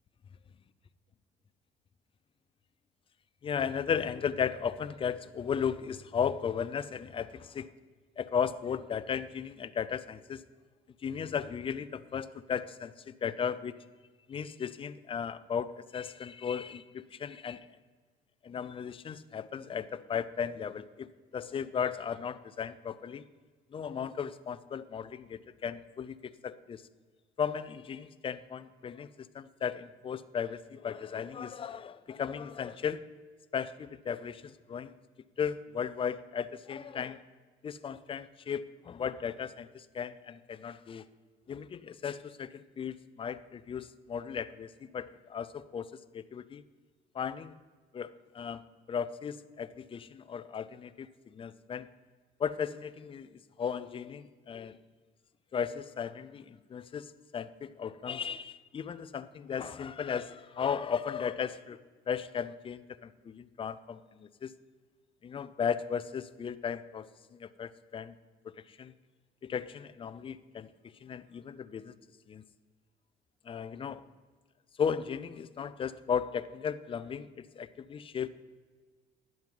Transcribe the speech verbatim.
Yeah, another angle that often gets overlooked is how governance and ethics sit across both data engineering and data sciences. Engineers are usually the first to touch sensitive data, which means decisions uh, about access control, encryption, and anonymizations happens at the pipeline level. If the safeguards are not designed properly, no amount of responsible modeling data can fully fix the risk. From an engineering standpoint, building systems that enforce privacy by designing is becoming essential, especially with regulations growing stricter worldwide. At the same time, this constant shape what data scientists can and cannot do. Limited access to certain fields might reduce model accuracy, but it also forces creativity, finding uh, proxies, aggregation, or alternative signals. When what fascinating me is how engineering uh, choices silently influences scientific outcomes. Even the something as simple as how often data is refreshed can change the conclusion drawn from analysis. You know, batch versus real-time processing affects trend protection, detection, anomaly identification, and even the business decisions. Uh, you know, so engineering is not just about technical plumbing; it's actively shaped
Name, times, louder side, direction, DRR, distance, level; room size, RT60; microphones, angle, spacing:
voice 1, 3.4-7.7 8.2-10.4 11.0-13.8 14.3-17.7 18.4-23.2 23.7-26.8 27.4-33.0 33.5-34.9 35.4-37.2 37.6-41.0 41.5-46.6 47.1-47.6 47.9-48.6 48.9-51.9 52.4-54.8 55.5-61.8 62.1-64.5 65.2-68.1 68.7-68.9 69.4-70.7 71.0-71.9 72.3-72.4 73.4-74.1 74.8-78.3, left 7 dB, 30° left, 15 dB, 0.5 m, -36 dB
11.0 x 7.7 x 5.4 m, 1.5 s
cardioid pair, 110°, 17 cm